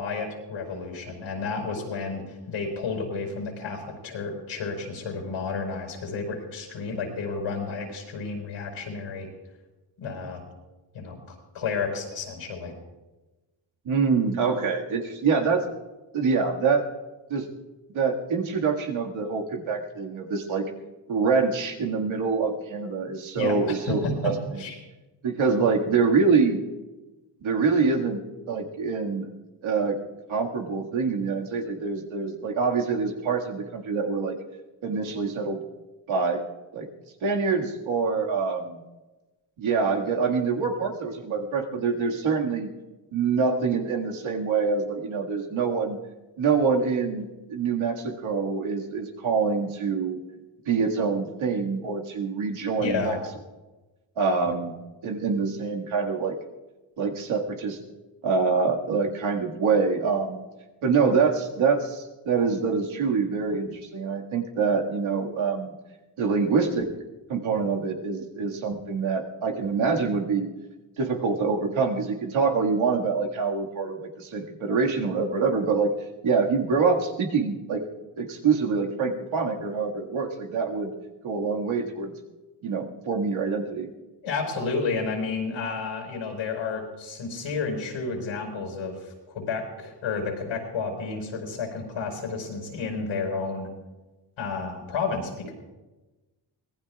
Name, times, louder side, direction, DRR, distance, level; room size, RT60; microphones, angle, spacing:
voice 1, 0.0-9.3 10.0-10.4 10.9-12.7 23.3-23.7 24.0-24.3 24.6-24.7 52.8-53.2 54.5-54.6 84.2-93.7 94.4-95.5, left 4 dB, 80° left, 1 dB, 4.9 m, -31 dB
voice 2, 13.9-15.6 16.1-16.8 17.3-17.5 17.9-20.6 21.1-24.6 25.2-26.6 27.4-29.3 29.6-30.0 30.3-34.4 34.8-35.6 36.1-36.4 36.7-36.9 37.2-38.8 39.6-42.7 43.1-46.0 46.4-50.2 50.7-53.2 54.2-54.8 55.0-56.4 57.0-57.8 58.2-60.4 60.8-65.7 66.2-66.9 67.3-70.5 71.0-75.9 76.2-77.8 78.2-80.9 81.2-82.1 82.6-83.9, right 5 dB, 90° right, 1 dB, 2.0 m, -25 dB
24.5 x 18.5 x 2.4 m, 1.1 s
wide cardioid pair, 155°, 46 cm